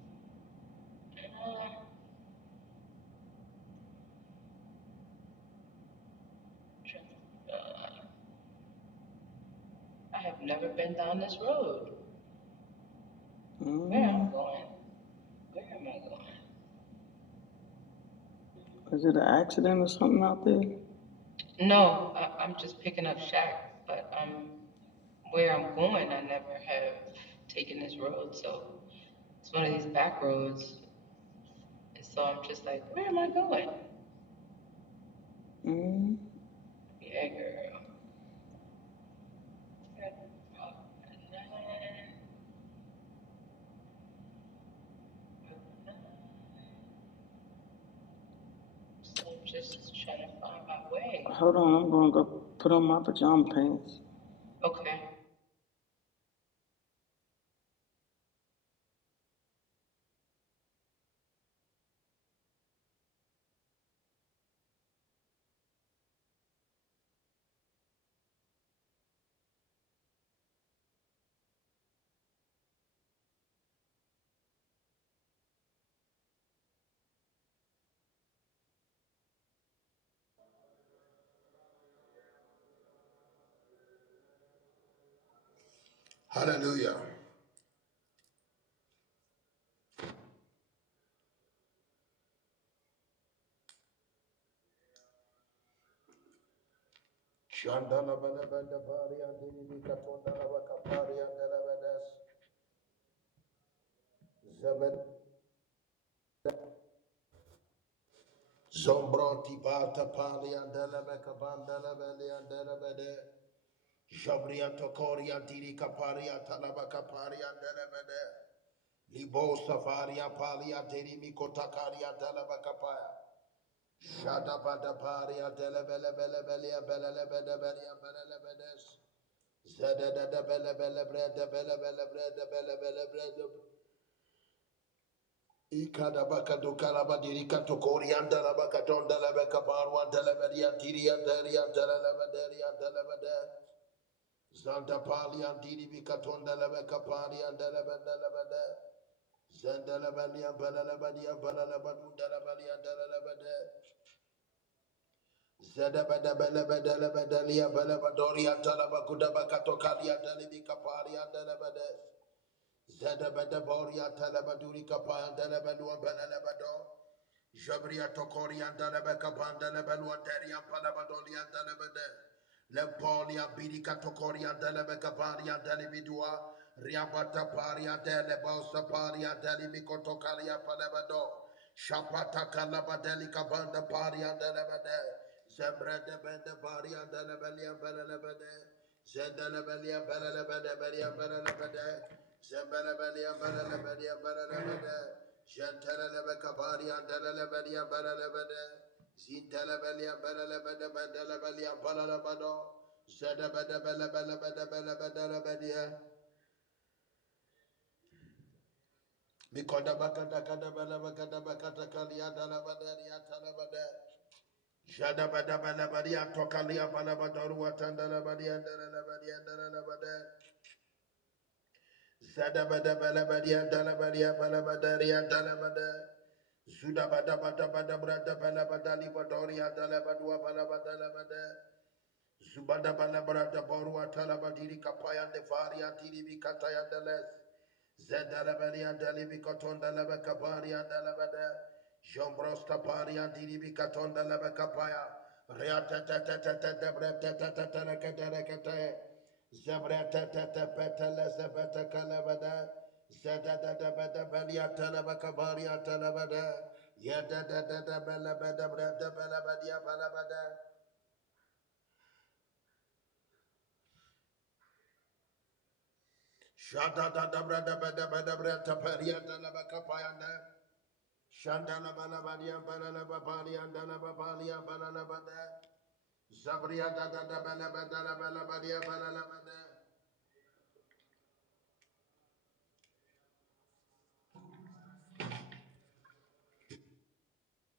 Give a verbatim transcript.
I have never been down this road. Mm. Where am I going? Where am I going? Is it an accident or something out there? No, I, I'm just picking up shacks, but um, where I'm going, I never have taken this road, so it's one of these back roads. And so I'm just like, where am I going? Mm. Yeah, girl. So I'm just trying to find my way. Hold on, I'm going to go put on my pajama pants. Okay. Hallelujah. Chandala bala bala varia dili katonda la kaparia dela vedes. Zebed Zombronti bata palia dela bekabanda la belia dela bede. Jabria tokoria dili kaparia talaba kaparia dela bede. Libo safaria palia dili mikotakaria dela bakapaya. Shada bada paria dele bele bele belia bele bele belia bele bedes. Zede de de bele bele brede bele bele brede bele bele brede. Ikada baka do kalaba dirika to korianda la baka tonda la baka barwa dele belia diria deria dele la deria dele bede. Zanda palia diri bika tonda la baka paria dele bele bede. Zende la belia bele belia bele badu dele belia dele bede. Zeda bada bela bada la bada lia bela badoria talaba kudaba katokalia dalibi kaparia dalabade. Zeda bada boria talaba duri kapaya dalabelua bela labado. Jabria tokoria dalaba kapanda labelua teria palabadolia dalabade. Lempolia bidika tokoria dalaba kaparia dalibidua. Riabata paria delebosa paria dalibikotokalia palabado. Shapata kalabadeli kabanda paria dalabade. Zembrede bende baria dele belia bele lebede. Zendele belia bele lebede belia bele lebede. Zembele belia bele lebedia bele lebede. Gentele lebe kabaria dele lebedia bele lebede. Zintele belia bele lebede bende lebelia bele lebado. Zede bede bele bele bede bele bede lebedia. Mikoda bakada kada bele bakada bakata kalia dele bedia tele bede. Shada bada bala badia tokalia bala badaru watanda la badia dala la badia dala la bada. Zada bada bala badia dala badia bala badaria dala bada. Zuda bada bada bada brada bala badali badoria dala badua bala badala bada. Zubada bala brada boru watala badiri kapaya de varia tiri bikataya dales. Zada la badia dali bikotonda la bakabaria dala bada. Jombrosta paria diribi katonda lebe kapaya. Reata tete tete debre tete tete rekete rekete. Zebre tete tete petele zebete kalebede. Zede de de bede belia telebe kabaria telebede. Yede de de de bele bede bre de bele bedia bele bede. Shada da da bre de bede bede bre te peria telebe kapaya ne. Shandana balabadia balala babalia dana babalia balala bada. Zabria da da da balabada balabadia balala bada.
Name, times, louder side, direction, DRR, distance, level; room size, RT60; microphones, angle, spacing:
voice 1, 0.0-2.0 2.3-2.4 2.9-4.0 4.3-5.0 5.7-6.2 6.8-12.2 12.5-12.6 12.9-18.9 21.2-23.5 23.9-24.5 25.2-29.1 29.4-30.8 31.4-34.0 34.4-35.4 36.6-51.4 54.1-55.1, right 2 dB, 40° right, 5 dB, 6.1 m, -37 dB
voice 2, 13.6-14.3 18.9-20.7 35.6-36.2 51.3-52.3 52.6-53.8, left 9 dB, 60° left, 10 dB, 1.2 m, -26 dB
voice 3, 86.3-87.2 90.0-90.1 97.5-102.0 104.4-105.0 108.7-113.2 114.1-118.3 119.1-123.1 124.0-128.9 129.7-133.5 135.7-143.5 144.5-148.8 149.5-153.7 155.6-162.0 162.9-166.8 167.5-172.2 172.7-176.4 176.8-181.3 181.8-185.1 185.5-188.7 189.1-192.0 192.4-195.1 195.5-198.8 199.2-202.7 203.1-205.9 209.5-213.9 214.9-220.3 220.6-220.7 222.2-226.0 226.7-231.6 232.4-237.2 238.0-241.6 242.0-245.1 245.5-249.0 249.5-252.7 253.1-256.6 257.0-260.5 266.6-270.4 271.3-275.5 276.3-279.7 284.3-285.6 286.7-286.8, right 8 dB, 80° right, 12 dB, 2.9 m, -36 dB
25.5 x 17.5 x 9.1 m, 0.82 s
cardioid pair, 90°, 20 cm